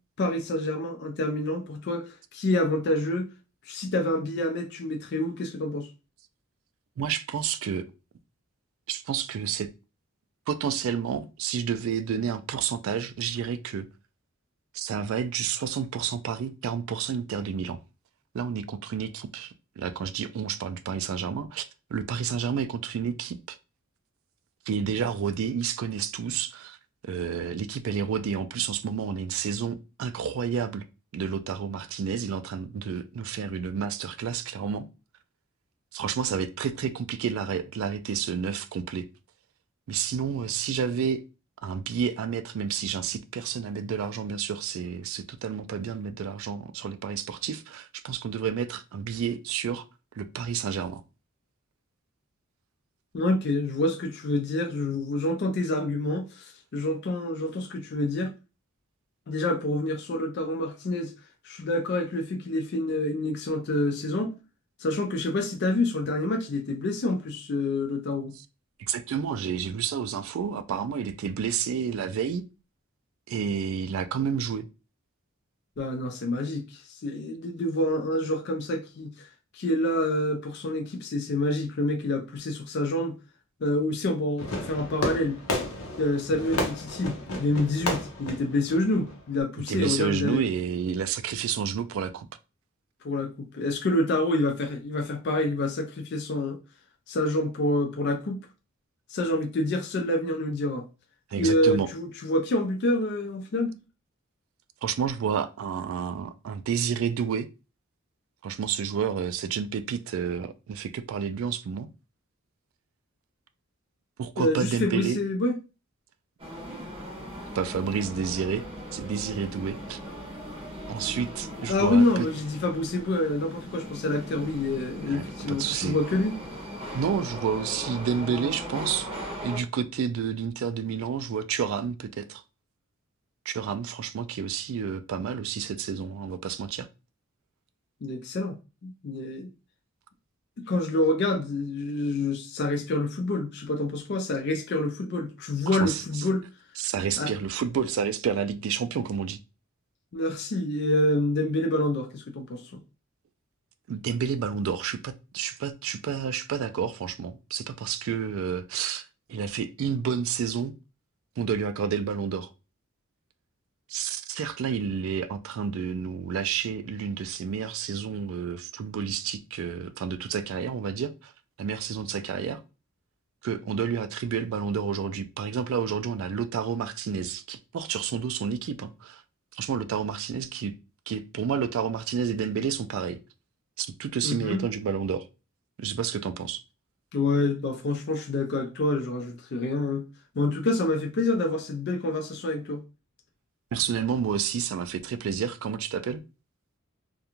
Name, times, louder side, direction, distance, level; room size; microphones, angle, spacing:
voice 1, 0.2-3.3 3.7-5.9 53.1-58.3 59.3-61.1 61.4-64.4 64.8-68.4 75.8-79.3 79.5-83.2 83.6-85.4 86.0-90.5 93.0-96.6 97.1-98.4 99.1-100.8 101.4-103.8 114.4-115.6 121.7-126.4 138.0-138.6 138.8-139.5 140.6-146.5 147.2-147.3 150.1-152.8 184.2-184.6 187.1-190.1 190.4-192.8, left 1 dB, 55° left, 0.4 m, -27 dB
voice 2, 7.0-7.8 8.9-9.7 10.5-13.9 14.7-17.8 18.3-23.6 24.7-26.8 27.0-30.9 31.1-34.9 35.9-39.0 39.9-41.2 41.6-49.8 50.2-51.0 68.8-72.4 73.3-74.7 89.7-92.3 101.3-101.9 104.8-107.5 108.4-111.9 114.2-115.2 116.7-116.8 117.5-118.6 118.9-120.0 120.9-122.3 125.1-126.0 126.9-129.1 129.4-132.4 133.5-136.9 145.8-146.3 146.8-149.4 153.9-160.7 161.4-162.5 163.9-171.3 171.6-172.6 173.4-179.2 179.5-180.7 181.1-183.2 183.8-185.3 185.8-186.6 193.7-196.2, right 7 dB, 70° right, 0.3 m, -30 dB
Fireworks, 84.4-89.4, left 1 dB, 90° left, 0.7 m, -32 dB
sound 1, 116.4-129.6, equal, 25° right, 0.7 m, -39 dB
2.4 x 2.2 x 2.9 m
head